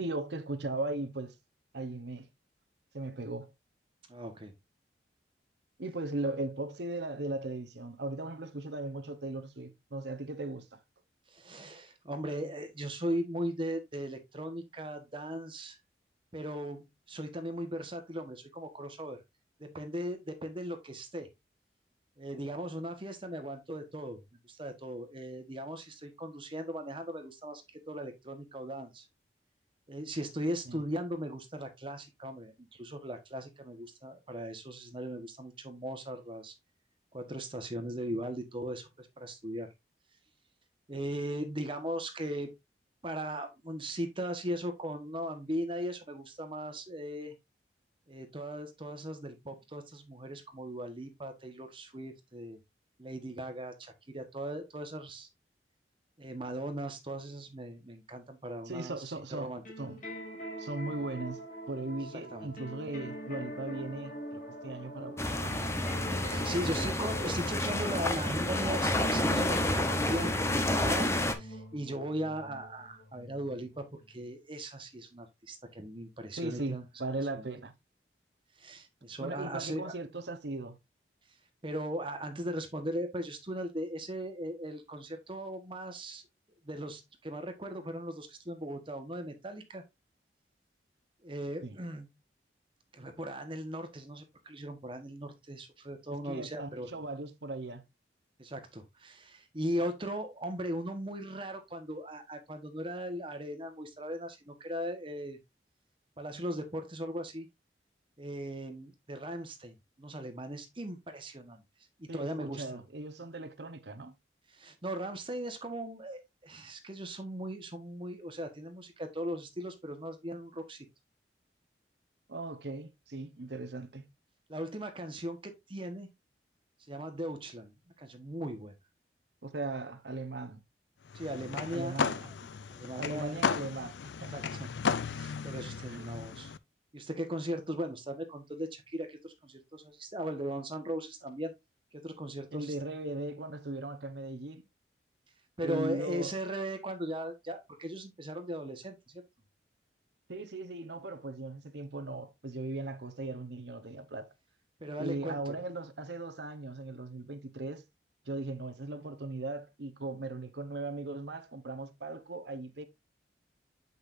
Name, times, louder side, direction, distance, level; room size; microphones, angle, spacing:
voice 1, 0.0-1.3 1.7-2.3 2.9-3.5 5.8-10.8 30.7-30.8 38.1-38.2 58.7-59.5 59.8-60.0 60.6-61.4 61.7-65.6 76.4-77.7 79.2-80.8 91.6-91.8 96.2-97.8 112.1-114.1 122.3-124.1 129.4-130.6 131.7-132.3 133.0-134.5 135.9-136.1 142.5-144.6 145.6-146.3 150.3-154.3 155.0-157.8 158.3-162.8, right 2 dB, 75° right, 1.0 m, -38 dB
voice 2, 4.1-4.5 11.3-15.8 16.3-19.2 19.6-21.3 22.2-29.1 29.9-36.5 37.1-39.7 40.9-42.5 43.0-47.4 48.1-52.6 53.0-55.3 56.2-58.9 59.3-59.6 62.3-62.5 66.1-76.8 78.6-79.9 81.6-86.2 86.6-89.8 91.2-92.1 92.9-96.9 98.4-105.4 106.2-107.5 108.2-111.6 112.0-112.8 114.5-120.9 124.5-126.1 126.9-127.7 128.0-128.7 131.1-132.2 132.7-133.3 134.3-134.7 135.1-136.5 136.9-141.5 141.9-142.7 145.6-149.2 154.8-155.6, right 1 dB, 30° right, 1.3 m, -38 dB
sound 1, 59.6-74.3, equal, 45° left, 2.8 m, -43 dB
sound 2, 65.2-71.3, left 1 dB, 15° left, 0.9 m, -30 dB
sound 3, 131.1-136.6, left 6 dB, 80° left, 0.4 m, -35 dB
8.2 x 5.4 x 2.6 m
head